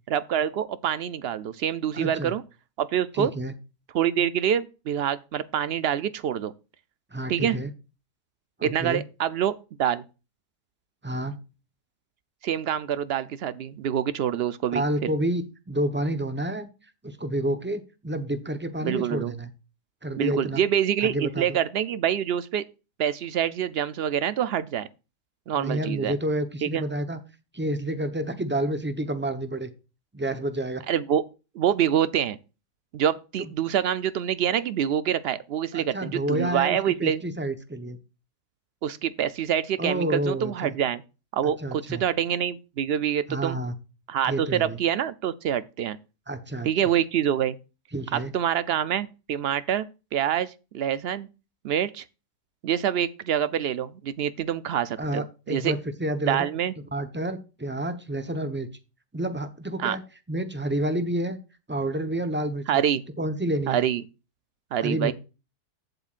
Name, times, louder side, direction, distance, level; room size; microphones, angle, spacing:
voice 1, 0.1-2.4 2.8-3.3 3.9-6.5 7.3-7.6 8.6-10.0 12.4-15.1 18.8-19.3 20.2-22.6 23.0-24.9 25.5-26.1 26.6-26.8 30.9-31.2 31.6-32.4 32.9-37.2 38.8-41.0 41.3-43.6 44.1-46.0 46.6-47.6 48.1-49.9 50.1-51.3 51.6-52.0 52.6-55.7 56.3-56.7 59.8-60.0 62.7-63.0 63.7-64.0 64.7-65.1, right 9 dB, 90° right, 0.5 m, -26 dB
voice 2, 1.9-2.3 3.1-3.5 7.1-7.7 8.6-9.0 11.0-11.4 14.7-16.7 17.0-19.5 20.0-20.6 21.0-21.6 25.5-27.2 27.5-29.7 30.1-30.8 33.4-33.5 35.7-38.0 39.8-40.8 41.4-42.0 43.3-43.8 44.3-44.8 46.3-46.7 47.9-48.3 55.0-56.5 56.9-58.7 59.1-60.0 60.3-61.4 61.7-62.8 63.2-63.8 64.8-65.1, right 1 dB, 10° right, 0.5 m, -29 dB
14.5 x 8.1 x 2.5 m
omnidirectional pair, 1.7 m